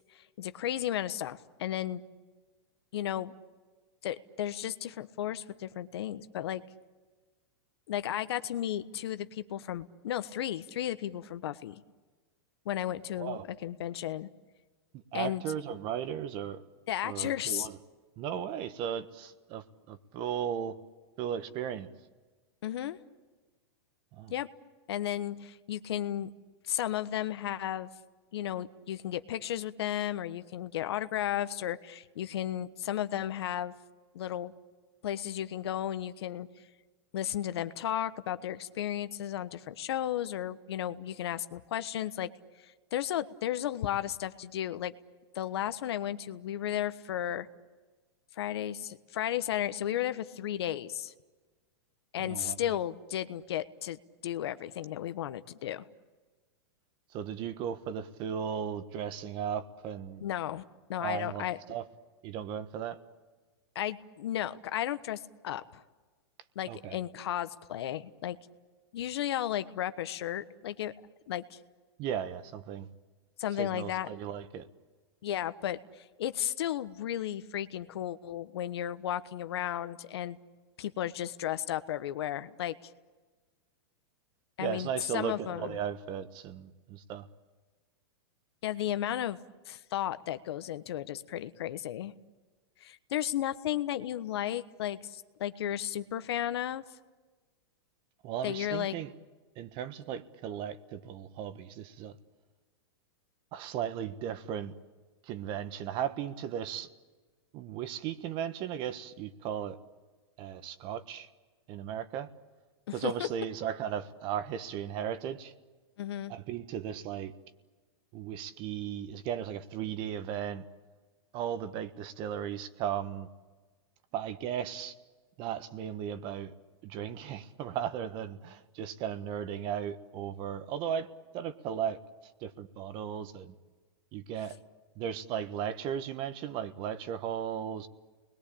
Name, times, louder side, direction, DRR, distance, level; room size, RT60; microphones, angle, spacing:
voice 1, 0.1-2.0 2.9-3.3 4.0-6.6 7.9-11.8 12.6-14.3 15.1-15.4 16.9-17.7 22.6-23.0 24.3-24.5 24.9-26.3 26.7-27.9 28.3-33.7 34.1-34.5 35.0-36.5 37.1-42.3 42.6-44.9 45.3-47.5 48.4-51.1 52.1-55.8 60.2-60.6 60.9-61.6 63.7-65.8 66.5-68.4 68.9-70.9 71.3-71.6 73.4-74.1 75.2-80.4 80.8-82.9 84.6-85.8 88.6-89.4 89.7-92.1 92.8-96.8 98.4-99.0 112.9-113.3 116.0-116.3, left 11 dB, 70° left, 12 dB, 1.3 m, -34 dB
voice 2, 15.1-16.6 17.0-17.8 18.2-20.8 21.2-21.9 24.1-24.3 52.2-52.8 57.1-60.2 61.0-61.9 62.2-63.0 66.7-67.0 72.0-72.9 73.6-74.7 84.6-87.3 98.2-99.1 99.6-102.1 103.5-104.7 105.2-106.9 107.5-109.8 110.4-111.3 111.7-112.3 112.9-115.5 116.3-117.3 118.1-120.6 121.3-123.3 124.1-124.9 125.4-126.5 126.8-131.1 131.3-132.0 132.4-133.5 134.1-134.6 135.0-137.9, right 9 dB, 35° right, 11 dB, 1.4 m, -36 dB
30.0 x 21.5 x 8.7 m, 1.3 s
hypercardioid pair, 145°, 14 cm